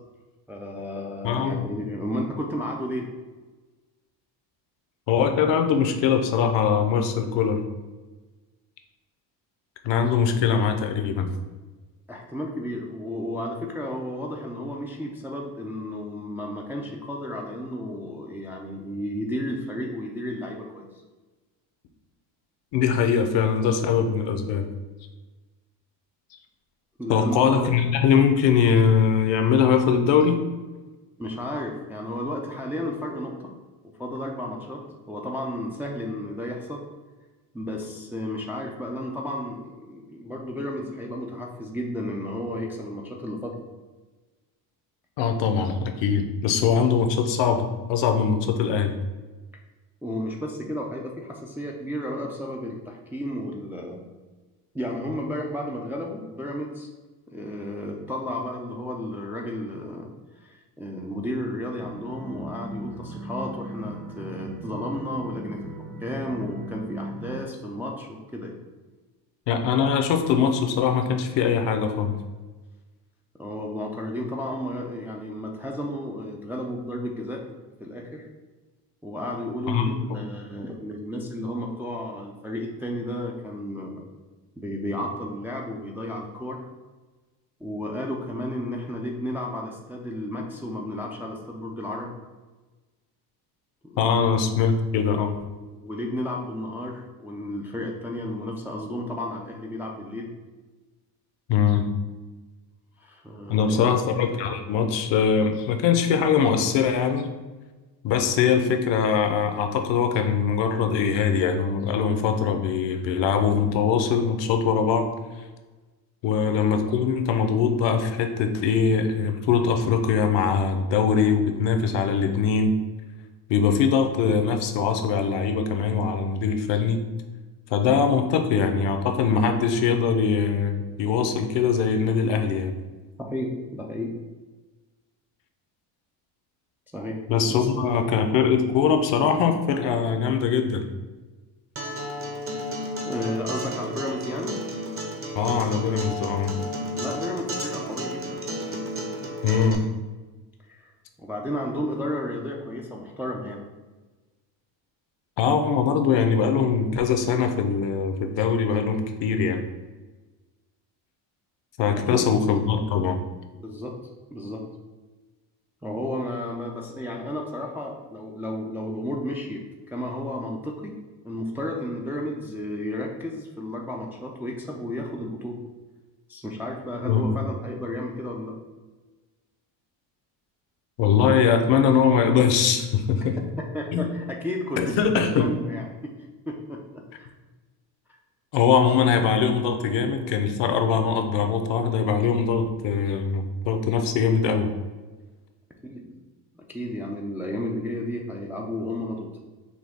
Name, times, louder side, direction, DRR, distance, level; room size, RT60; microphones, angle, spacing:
voice 1, 0.5-3.1 12.1-20.8 27.0-27.7 31.2-33.5 33.8-36.8 37.5-43.6 50.0-54.0 54.7-56.9 57.3-65.7 66.0-68.6 73.4-77.4 77.8-78.3 79.0-84.1 84.6-86.7 87.6-92.1 93.9-94.2 95.8-100.3 103.0-103.9 133.2-134.1 136.9-137.2 137.5-138.1 143.0-144.6 146.9-148.4 150.6-150.9 151.2-153.6 161.9-162.3 163.6-164.0 164.3-164.6 165.8-171.0 171.2-175.6 176.3-178.5 183.7-185.0 185.3-186.1 186.5-187.3 195.8-196.1 196.5-199.4, left 1 dB, 5° right, -1 dB, 0.3 m, -32 dB
voice 2, 1.2-1.7 5.1-7.6 9.8-11.3 22.7-24.7 27.1-30.4 45.2-49.0 69.5-72.2 79.7-80.2 94.0-95.4 101.5-101.9 103.5-107.3 108.0-115.1 116.2-122.8 123.5-127.0 127.7-132.7 137.3-140.9 145.3-146.6 149.4-149.8 155.4-159.6 161.8-163.2 177.0-177.2 181.0-183.4 183.9-184.1 184.8-185.5 188.5-194.7, left 6 dB, 60° left, 6 dB, 0.7 m, -22 dB
sound 1, 61.8-67.4, right 1 dB, 75° right, 1.0 m, -37 dB
Acoustic guitar, 141.8-149.7, equal, 30° right, 0.8 m, -33 dB
6.1 x 2.3 x 3.5 m, 1.2 s
supercardioid pair, 100°, 49 cm